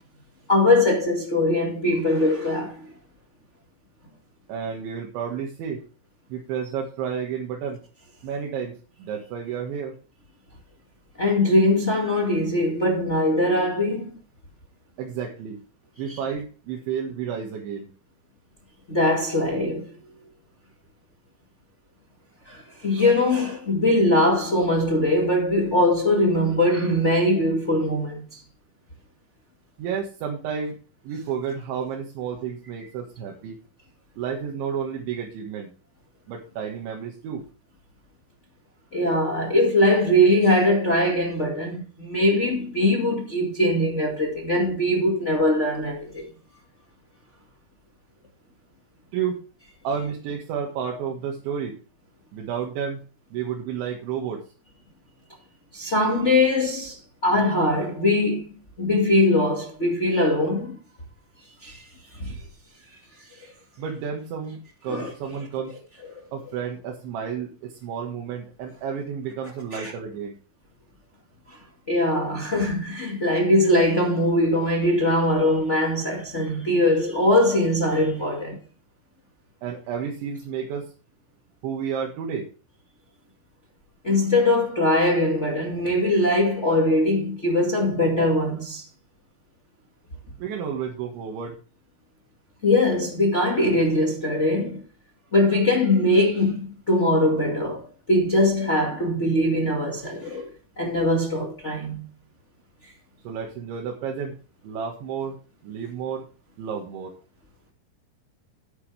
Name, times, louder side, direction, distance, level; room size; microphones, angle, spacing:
voice 1, 0.5-2.9 11.2-14.1 16.1-16.2 18.9-19.8 22.4-28.4 38.9-46.3 55.7-58.5 58.8-60.8 61.6-61.9 62.1-62.3 63.4-63.5 64.9-65.1 66.1-66.2 69.7-69.9 71.5-71.6 71.9-78.6 84.0-88.8 92.6-94.8 95.3-96.6 96.9-100.5 100.8-102.0, left 1 dB, 85° left, 0.6 m, -21 dB
voice 2, 4.5-5.8 6.3-7.8 8.2-9.9 15.0-15.6 16.0-17.9 29.8-30.8 31.0-33.6 34.2-35.7 36.3-37.4 49.1-49.4 49.8-51.8 52.3-53.0 53.3-54.4 63.8-65.7 66.3-70.4 79.6-80.9 81.6-82.5 90.4-91.6 103.3-104.4 104.6-105.4 105.6-106.2 106.6-107.1, right 7 dB, 80° right, 4.1 m, -31 dB
11.5 x 9.6 x 3.4 m
omnidirectional pair, 5.3 m